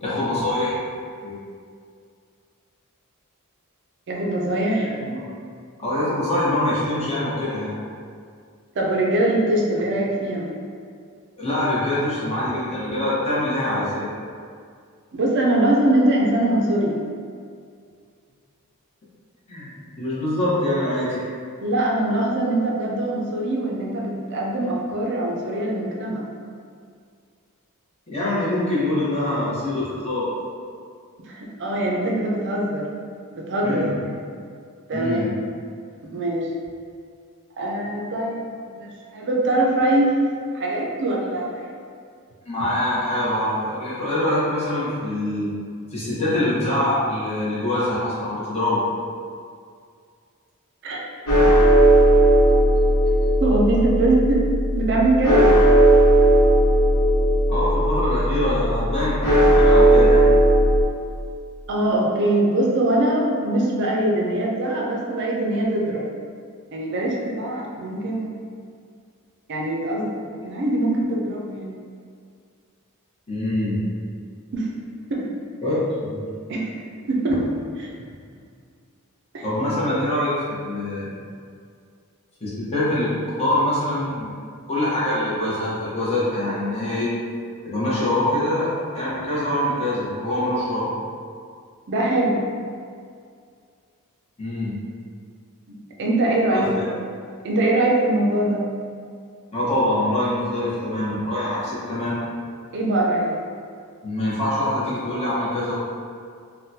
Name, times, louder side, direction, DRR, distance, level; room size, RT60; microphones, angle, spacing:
voice 1, 0.0-0.7 1.2-1.4 5.0-5.2 5.8-7.7 11.4-14.1 19.5-21.2 28.1-30.3 33.6-33.9 34.9-35.3 42.4-45.5 45.9-48.8 57.5-60.3 73.3-73.8 75.6-75.7 76.0-76.2 79.4-80.3 80.6-81.1 82.4-83.1 83.4-84.3 84.7-87.1 87.6-90.9 94.4-94.8 96.5-96.8 99.5-102.2 104.0-105.7, left 1 dB, 30° left, -9 dB, 0.8 m, -24 dB
voice 2, 4.1-4.9 8.8-10.5 15.1-17.0 21.6-26.3 31.2-32.9 33.3-33.9 34.9-35.3 36.0-36.5 37.6-38.5 38.8-40.1 40.5-41.7 50.8-51.0 53.4-54.5 54.7-55.5 61.7-66.1 66.7-68.3 69.5-71.7 74.5-74.7 75.1-75.3 76.5-76.7 77.1-77.4 77.8-77.9 79.3-79.4 79.9-80.3 91.9-92.4 95.7-97.0 97.4-98.7 102.7-103.4, right 1 dB, 55° right, -2 dB, 0.4 m, -22 dB
sound 1, 51.3-60.8, right 1 dB, 80° left, 0.8 m, -16 dB
3.6 x 2.2 x 2.7 m, 2.2 s
head